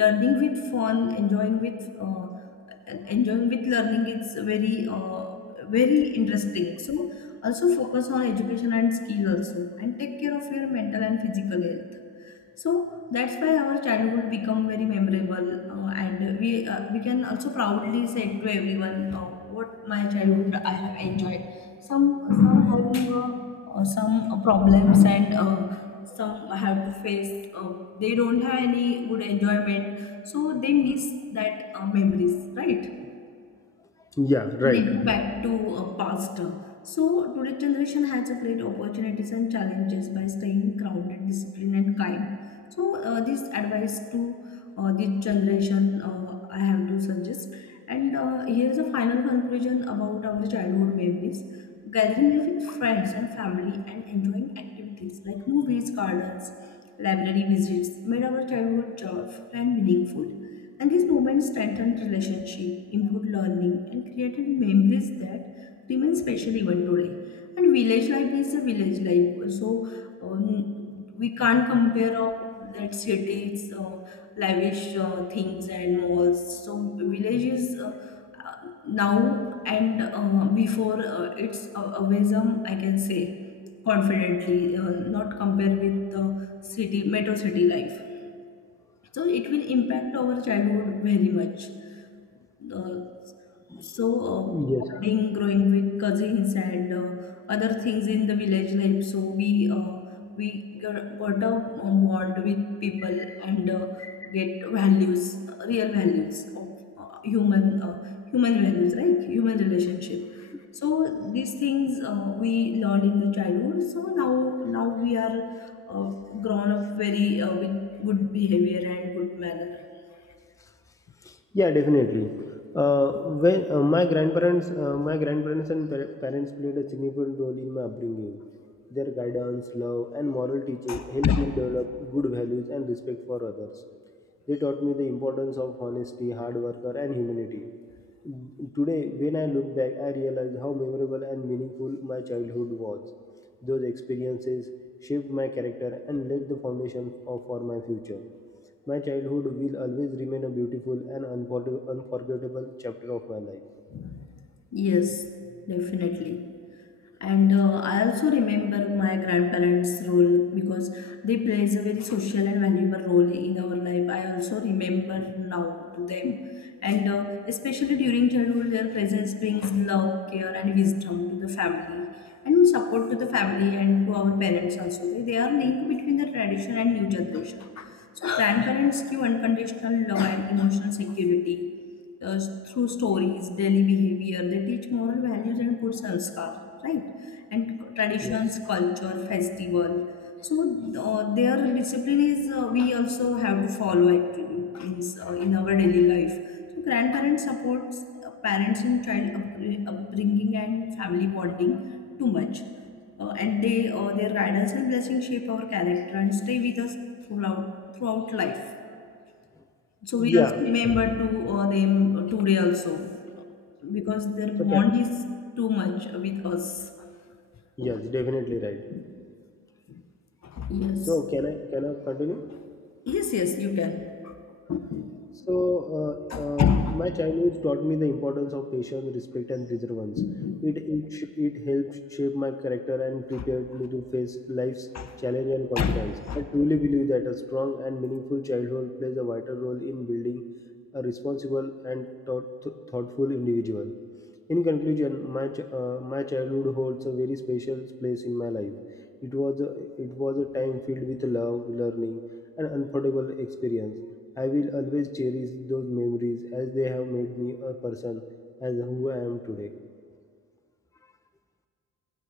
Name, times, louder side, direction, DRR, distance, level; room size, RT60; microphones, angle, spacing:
voice 1, 0.0-2.4 2.7-11.8 12.2-12.3 12.6-21.5 21.9-25.9 26.1-32.9 34.6-42.4 42.8-44.4 44.8-51.4 51.8-56.5 57.0-60.5 60.8-65.4 65.9-67.2 67.6-78.1 78.4-83.4 83.9-88.0 89.1-91.7 92.6-93.1 93.8-94.6 95.0-104.0 104.3-108.0 108.3-110.5 110.8-115.5 115.9-119.8 130.9-131.4 153.9-154.3 154.7-155.3 155.7-156.5 157.2-172.1 172.4-177.9 178.2-181.7 182.2-190.2 190.4-196.4 196.8-197.9 198.2-201.9 202.2-202.6 203.2-206.9 207.3-208.7 210.0-213.4 213.8-215.2 215.6-216.8 217.8-218.0 218.9-219.0 219.9-220.0 220.4-221.1 223.1-224.3 224.7-225.2 226.3-227.0 230.2-230.7 233.3-233.4 234.9-235.1 235.8-236.4, left 6 dB, 45° left, 10 dB, 0.9 m, -25 dB
voice 2, 34.2-34.9 93.7-94.0 94.5-94.8 103.2-103.4 104.0-104.4 121.2-128.4 128.9-133.7 134.5-137.7 138.2-143.0 143.6-144.7 145.0-148.2 148.9-153.6 188.2-188.4 210.2-210.6 214.6-214.8 217.8-218.8 221.1-222.5 225.5-230.2 230.6-234.9 235.2-240.4 240.9-243.9 244.5-248.7 249.2-252.2 252.6-253.9 254.4-258.2 258.6-259.7, left 2 dB, 10° left, 9 dB, 0.8 m, -28 dB
26.5 x 9.2 x 3.3 m, 2.2 s
supercardioid pair, 60°, 39 cm